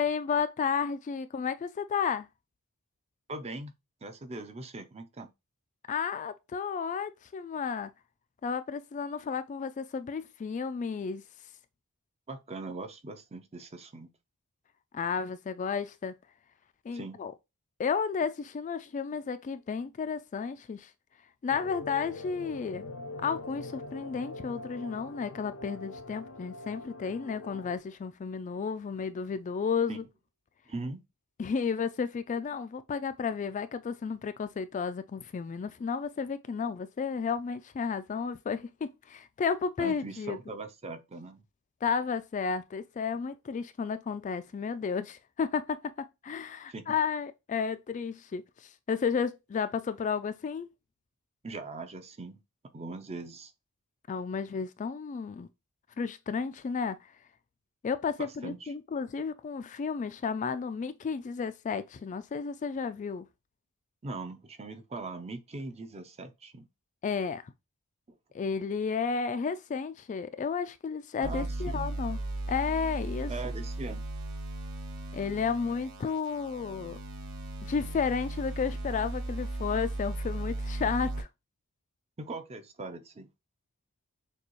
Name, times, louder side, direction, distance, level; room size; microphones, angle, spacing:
voice 1, 0.0-2.3 5.9-7.9 8.4-11.2 14.9-16.1 16.8-17.3 17.8-20.9 21.4-22.9 23.2-30.0 31.4-40.4 41.8-45.8 46.2-50.7 54.1-55.5 56.0-57.2 57.8-63.3 67.0-67.5 68.3-72.2 72.5-73.3 75.1-77.0 77.6-81.3, left 6 dB, 35° left, 0.3 m, -32 dB
voice 2, 3.3-3.7 4.0-5.3 12.3-14.1 16.9-17.2 29.9-30.0 30.7-31.0 39.8-41.4 46.7-47.0 51.4-52.4 52.7-53.5 58.2-58.7 64.0-66.7 71.2-71.9 73.3-74.1 82.2-83.3, right 3 dB, 30° right, 0.6 m, -40 dB
sound 1, 21.5-27.8, left 2 dB, 70° left, 0.6 m, -43 dB
Keyboard (musical), 25.4-28.7, right 4 dB, 55° right, 1.7 m, -63 dB
sound 2, 71.2-81.2, right 2 dB, 75° right, 1.1 m, -36 dB
6.6 x 2.3 x 3.0 m
head